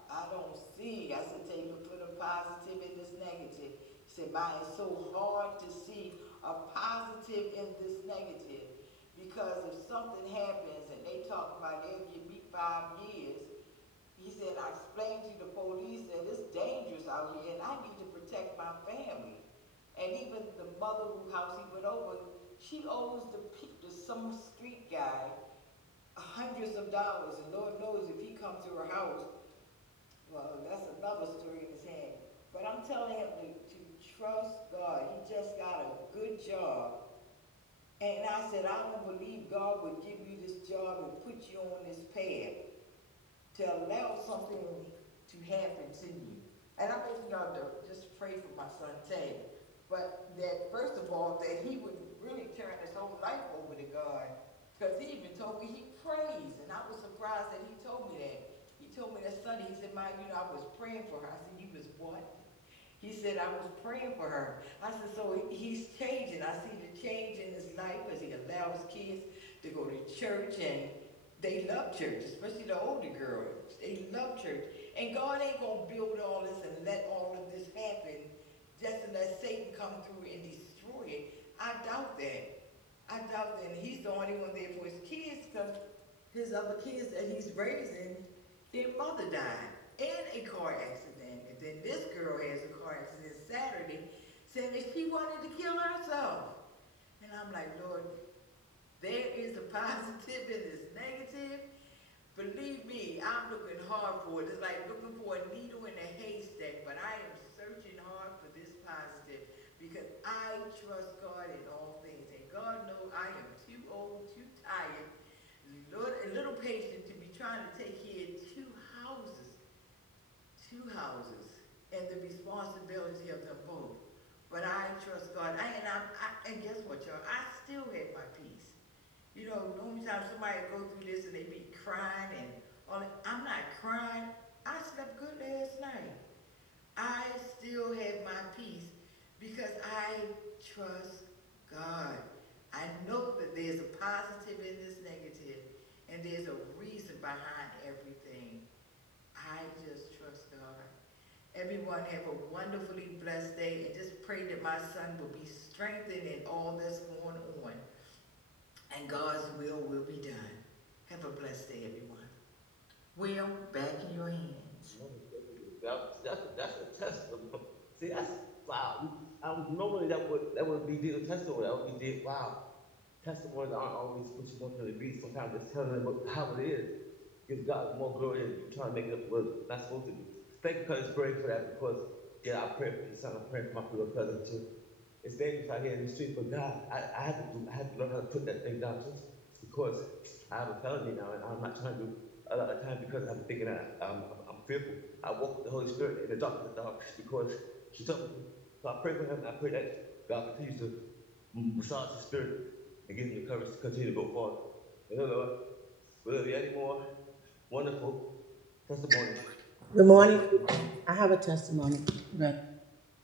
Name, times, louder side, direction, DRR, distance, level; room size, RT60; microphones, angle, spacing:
voice 1, 0.1-13.4 14.2-19.4 19.9-22.3 22.6-25.4 26.2-29.2 30.2-32.2 32.5-36.9 38.0-42.5 43.5-44.9 45.3-46.4 46.8-49.4 49.9-54.3 54.7-58.4 58.8-62.2 62.7-70.9 71.4-78.3 78.7-82.4 83.1-85.8 86.3-88.2 88.7-89.7 90.0-96.5 97.2-98.2 99.0-119.5 120.6-121.6 121.9-123.9 124.5-128.7 129.3-132.5 132.9-134.3 134.6-136.2 137.0-140.3 140.6-141.2 141.7-142.2 142.7-145.6 146.1-148.6 149.3-150.9 151.5-158.2 158.9-160.6 161.1-162.3 163.2-165.0, left 1 dB, 50° left, 0 dB, 2.1 m, -41 dB
voice 2, 164.9-167.5 168.0-168.4 168.7-169.1 169.4-172.5 173.2-176.8 177.5-180.3 180.6-182.0 182.4-184.6 185.2-189.2 189.7-192.1 192.5-194.8 195.2-197.6 197.9-198.4 198.8-199.8 200.3-200.9 201.5-202.5 203.1-204.5 205.1-205.5 206.2-207.1 207.7-208.2 208.9-209.3 210.1-210.8, left 1 dB, 10° left, 2 dB, 1.2 m, -38 dB
voice 3, 209.9-212.5, right 4 dB, 15° right, 7 dB, 0.3 m, -24 dB
10.5 x 5.2 x 6.1 m, 1.1 s
head